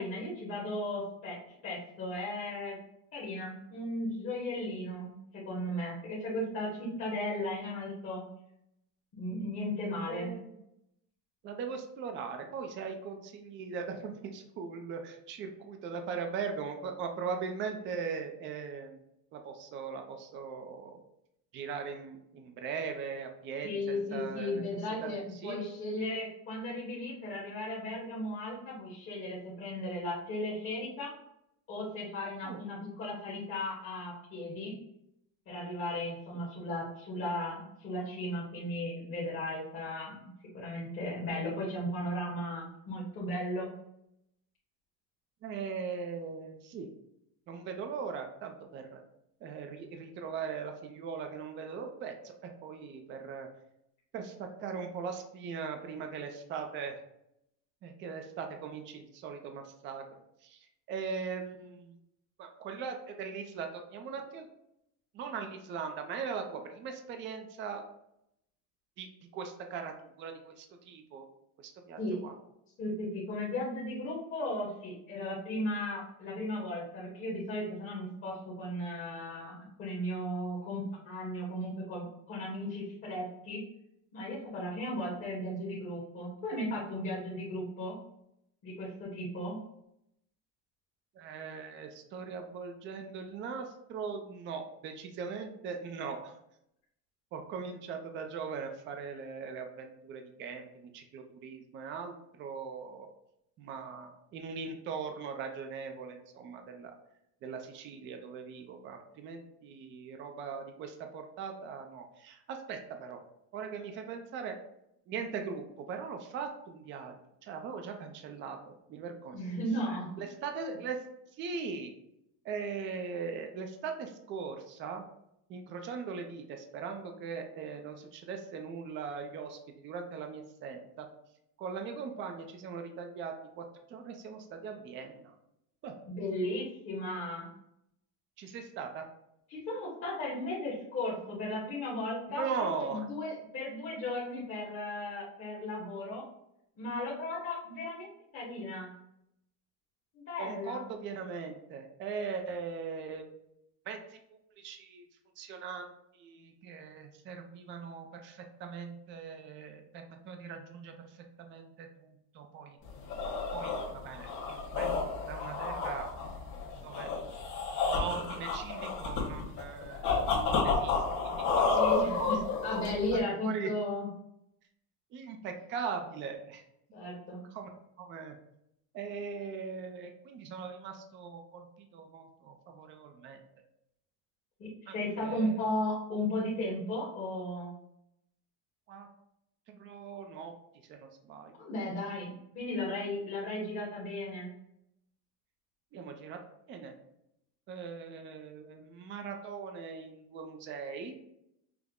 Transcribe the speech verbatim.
Io ci vado spe- spesso, è carina, un gioiellino, secondo me, perché c'è questa cittadella in alto, n- niente male. Eh, la devo esplorare. Poi se hai consigli da darmi sul circuito da fare a Bergamo, ma ma probabilmente eh, la posso, la posso girare in, in breve, a piedi, Sì, sì, senza sì, vedrai necessità di... che puoi Sì? scegliere, quando arrivi lì, per arrivare a Bergamo Alta, puoi scegliere se prendere la teleferica o se fare una, Oh, una piccola salita a piedi per arrivare, insomma, sulla, sulla- sulla cima, quindi vedrai, sarà sicuramente bello. Poi c'è un panorama molto bello. eh, sì, non vedo l'ora, tanto per eh, ri- ritrovare la figliuola che non vedo da un pezzo e poi per, per staccare un po' la spina prima che l'estate e che l'estate cominci il solito massacro. Ehm, ma quella dell'Islanda, torniamo un attimo, non all'Islanda, ma era la tua prima esperienza di, di questa caratura, di questo tipo, questo viaggio Sì, qua. sì, sì, sì, come viaggio di gruppo sì, era la prima, la prima volta, perché io di solito se no mi sposto con, eh, con il mio compagno, comunque con, con amici stretti, ma io è stata la prima volta il viaggio di gruppo. Tu hai mai fatto un viaggio di gruppo di questo tipo? Eh, sto riavvolgendo il nastro? No, decisamente no. Ho cominciato da giovane a fare le, le avventure di camping, cicloturismo e altro, ma in un intorno ragionevole, insomma, della, della Sicilia dove vivo, ma altrimenti roba di questa portata no. Aspetta però, ora che mi fai pensare, niente gruppo, però l'ho fatto un viaggio, cioè avevo già cancellato, mi vergogno. No. L'estate, l'es- sì, eh, l'estate scorsa incrociando le dita e sperando che eh, non succedesse nulla agli ospiti durante la mia assenza, con la mia compagna ci siamo ritagliati quattro giorni e siamo stati a Vienna. Ah, Bellissima. ci sei stata? Ci sono stata il mese scorso per la prima volta, però per No! due, per due giorni per, eh, per lavoro, ma l'ho trovata veramente carina, bella. Concordo pienamente. Eh, mezzi pubblici funzionanti che servivano perfettamente, permettevano di raggiungere perfettamente tutto. Poi, poi va bene, il Veneto è una terra dove l'ordine civico non, eh, non esiste, quindi Sì, qualsiasi cosa vabbè, lì era fuori tutto, impeccabile. certo. Come, come- E quindi sono rimasto colpito molto favorevolmente, Sì. Sei anche stato un se po', un po' di tempo o... quattro notti, se non sbaglio. Vabbè, dai, quindi l'avrai l'avrai girata bene. Abbiamo girato bene, eh, maratone in due musei,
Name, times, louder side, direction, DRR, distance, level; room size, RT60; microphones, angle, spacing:
voice 1, 0.0-2.8 3.1-8.2 9.1-10.3 23.6-31.1 31.7-34.7 35.5-43.7 72.0-72.2 72.8-83.6 84.1-88.0 88.6-89.6 119.3-120.1 136.1-137.5 139.5-146.2 146.8-148.1 148.3-148.9 150.1-150.9 171.7-174.1 176.9-177.4 184.6-187.7 191.6-194.5, left 1 dB, 30° left, -4 dB, 1.1 m, -36 dB
voice 2, 10.1-10.6 11.4-19.0 19.3-21.0 21.5-24.6 25.0-25.6 32.4-32.6 36.3-36.4 45.4-46.9 47.5-49.0 49.4-53.5 54.1-57.0 57.8-60.0 60.4-62.0 62.4-64.5 65.1-67.8 69.0-69.1 69.3-71.2 71.6-72.3 85.1-85.2 91.2-96.3 97.3-103.1 103.6-106.9 107.4-113.2 113.5-114.6 115.1-117.1 117.4-119.4 120.2-121.0 121.4-121.9 122.4-125.0 125.5-131.1 131.6-135.3 135.8-135.9 138.4-139.1 142.3-143.0 150.4-153.3 153.9-154.2 154.6-155.0 155.4-155.9 156.2-161.1 161.4-162.8 163.5-166.1 166.7-167.1 167.9-170.1 170.5-171.8 172.2-172.3 173.1-173.7 175.1-176.6 177.5-177.7 178.0-178.3 178.9-183.4 184.9-185.5 188.9-189.1 189.7-190.5 190.9-191.6 195.9-196.4 196.7-196.9 197.7-201.1, right 6 dB, 30° right, 5 dB, 0.4 m, -40 dB
sound 1, 162.8-173.2, left 4 dB, 45° left, 1.4 m, -31 dB
5.8 x 2.0 x 3.6 m, 0.79 s
cardioid pair, 170°, 39 cm